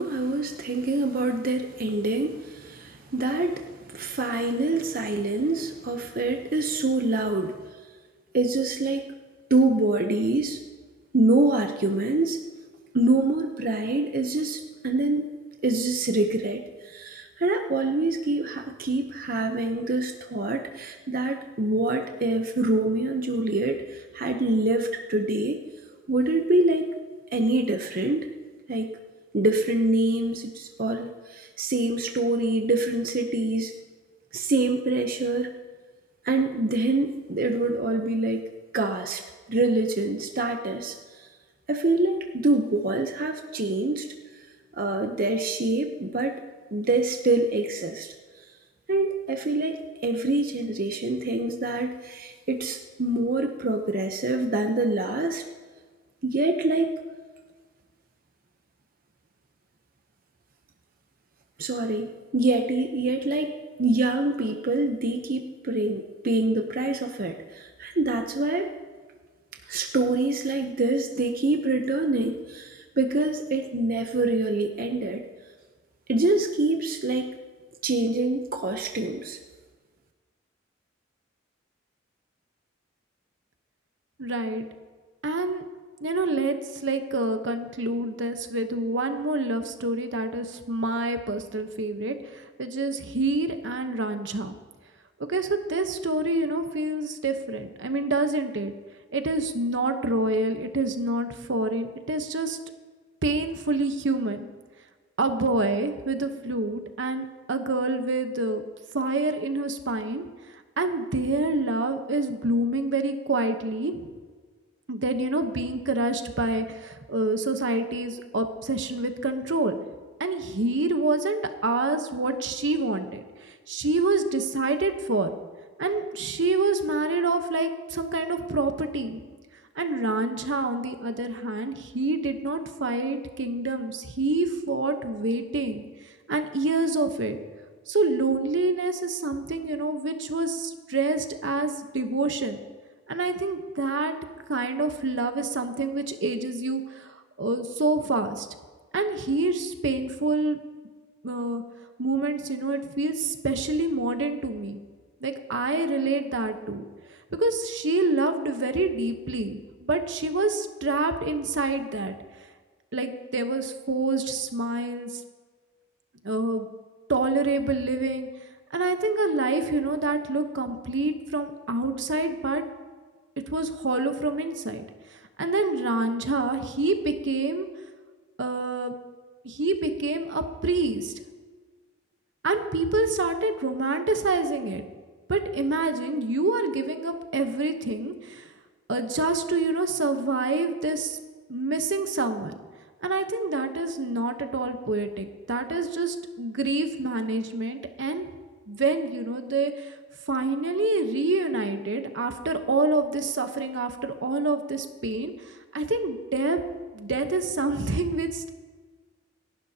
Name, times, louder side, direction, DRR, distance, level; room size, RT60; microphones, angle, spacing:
voice 1, 0.0-7.6 8.3-9.1 9.5-10.6 11.1-12.4 12.9-15.3 15.6-25.6 26.1-26.9 27.3-28.3 28.7-28.9 29.3-33.7 34.3-35.5 36.2-38.5 38.7-39.2 39.5-41.0 41.7-44.1 44.8-46.4 46.7-48.1 48.9-55.4 56.2-56.9 61.6-68.7 69.7-75.2 76.1-77.4 77.8-79.4, right 2 dB, 50° right, 4 dB, 0.8 m, -25 dB
voice 2, 84.2-84.7 85.2-85.6 86.0-92.2 92.6-94.5 95.2-98.7 99.1-102.6 103.2-104.5 105.2-108.6 108.9-110.3 110.8-113.9 114.9-119.7 120.2-123.2 123.7-125.3 125.8-129.2 129.8-135.8 136.3-137.4 137.9-142.6 143.1-144.1 144.5-147.1 147.4-148.5 148.9-150.6 151.2-151.6 152.0-154.8 155.2-156.8 157.3-162.1 162.9-165.1 166.2-166.7 167.1-168.3 168.7-172.6 173.5-174.8 175.4-177.7 178.4-178.9 179.4-181.1 182.4-184.8 185.3-188.4 188.9-191.2 191.5-192.5 193.0-198.3 198.7-199.9 200.3-205.3 205.7-206.6 206.9-208.5, right 2 dB, 70° right, 7 dB, 1.0 m, -27 dB
28.0 x 11.5 x 2.9 m, 1.5 s
head